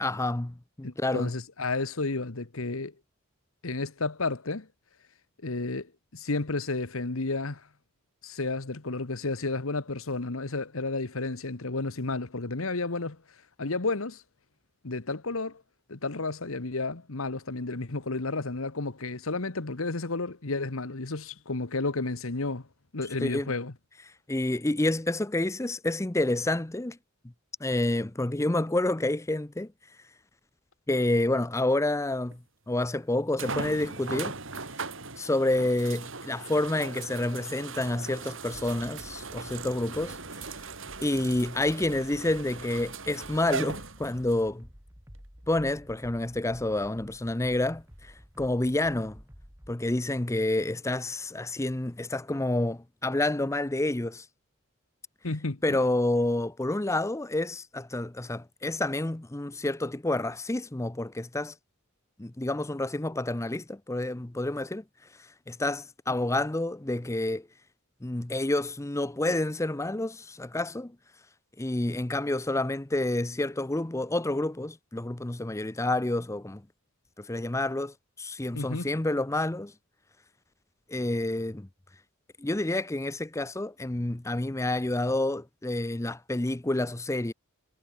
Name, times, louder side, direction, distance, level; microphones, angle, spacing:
voice 1, 0.0-1.3 23.2-23.5 24.3-27.0 27.6-29.7 30.9-32.4 32.7-34.4 35.2-40.2 41.0-44.7 45.5-49.2 49.7-54.3 55.6-61.5 62.2-64.8 65.2-67.5 68.0-70.9 71.6-76.6 77.2-79.7 80.9-81.7 82.4-87.3, left 2 dB, 15° left, 0.6 m, -29 dB
voice 2, 0.8-2.9 3.6-4.7 5.4-7.7 8.2-14.2 14.8-15.6 15.9-22.7 22.9-23.7 55.2-55.8 78.5-78.9, left 3 dB, 70° left, 1.4 m, -32 dB
sound 1, 32.3-32.4 33.4-44.4 45.1-45.2 48.7-48.8, right 4 dB, 60° right, 5.8 m, -39 dB
sound 2, 38.5-49.8, equal, 15° right, 5.9 m, -51 dB
head